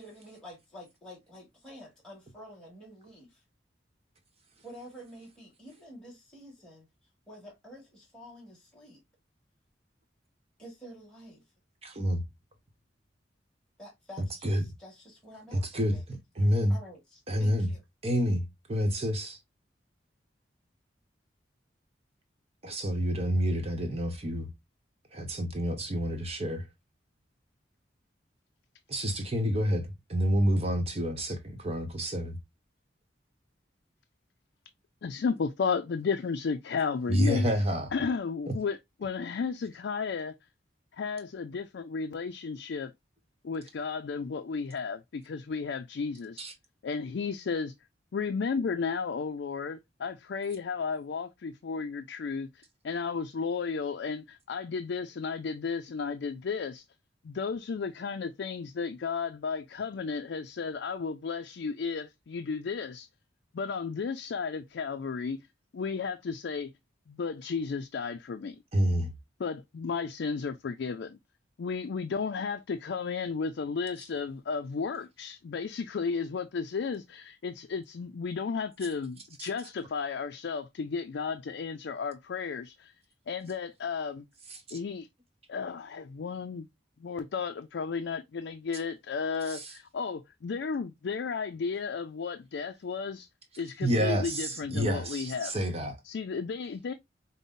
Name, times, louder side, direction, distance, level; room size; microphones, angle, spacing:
voice 1, 0.0-3.4 4.6-6.9 7.3-9.0 10.6-11.4 13.8-16.0 16.7-17.8, equal, 5° left, 1.7 m, -49 dB
voice 2, 11.8-12.2 14.4-14.7 15.5-16.0 16.4-16.8 17.3-17.7 18.0-18.4 18.7-19.4 22.6-24.5 25.1-26.6 28.9-32.4 37.1-37.9 46.4-46.5 68.7-69.1 79.4-79.5 84.7-84.8 89.5-89.7 93.8-95.9, equal, 35° right, 0.9 m, -28 dB
voice 3, 35.0-37.5 37.9-40.4 40.9-42.9 43.4-46.4 46.8-47.7 48.1-56.8 57.2-63.1 63.5-65.4 65.7-66.7 67.1-68.6 69.4-71.2 71.6-82.9 83.3-84.2 84.7-85.1 85.5-86.7 87.0-93.3 93.6-95.5 96.0-96.9, left 5 dB, 70° left, 0.4 m, -33 dB
5.4 x 2.1 x 2.5 m
head